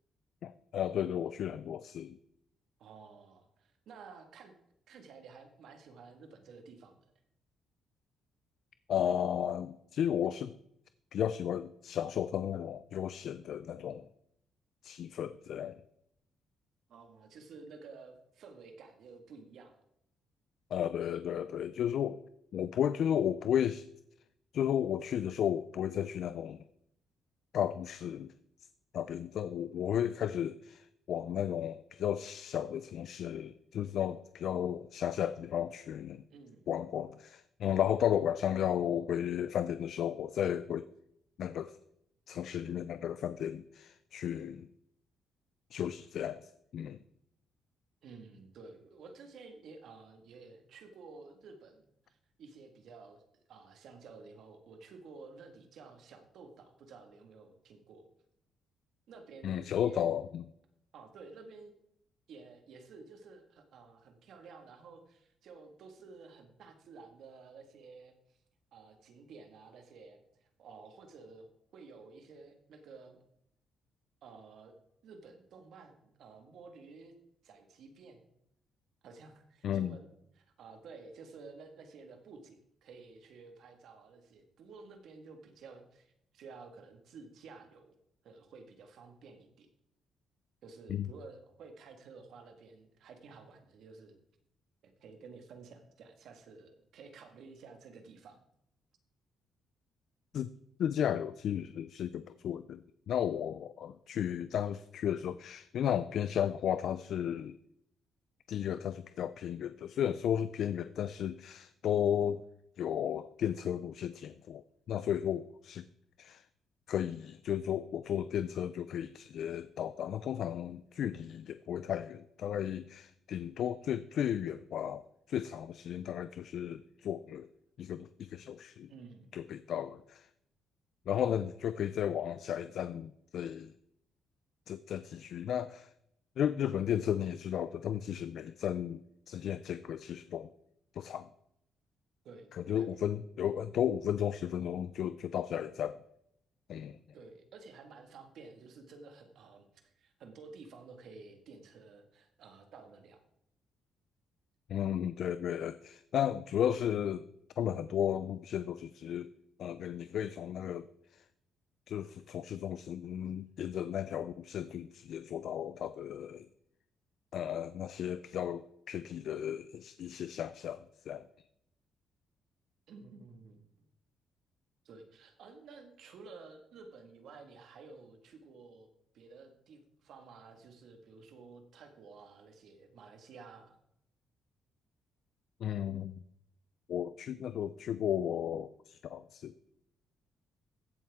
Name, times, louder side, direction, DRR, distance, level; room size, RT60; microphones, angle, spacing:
voice 1, 0.4-2.2 8.9-10.5 11.1-14.1 14.8-15.7 20.7-22.3 22.5-23.9 24.5-26.6 27.5-28.3 28.9-36.2 36.7-40.9 41.4-41.8 42.3-44.7 45.7-47.0 59.4-60.4 79.6-80.0 90.9-91.1 100.3-100.5 100.8-107.6 108.5-112.4 112.8-115.9 116.2-116.4 116.9-127.5 127.8-128.9 129.3-130.3 131.1-133.7 134.7-135.9 136.4-140.5 140.9-141.3 142.5-146.0 146.7-147.0 154.7-157.2 157.6-159.3 159.6-160.9 161.1-161.2 161.9-166.5 167.3-171.2 185.6-186.2 186.9-189.5, left 9 dB, 70° left, 14 dB, 0.4 m, -34 dB
voice 2, 2.8-4.5 4.9-7.1 16.9-19.8 36.3-36.7 48.0-53.2 53.5-58.1 59.1-60.1 60.9-61.7 62.3-68.4 68.7-73.2 74.2-74.7 75.0-77.2 77.4-78.2 79.0-80.1 80.3-87.9 88.2-89.7 90.6-94.2 94.8-98.4 128.9-129.3 142.2-142.9 147.1-153.2 172.9-173.8 174.8-178.9 179.1-183.8, right 4 dB, 75° right, 5 dB, 1.8 m, -53 dB
15.5 x 7.5 x 3.6 m, 0.77 s
cardioid pair, 90°, 0 cm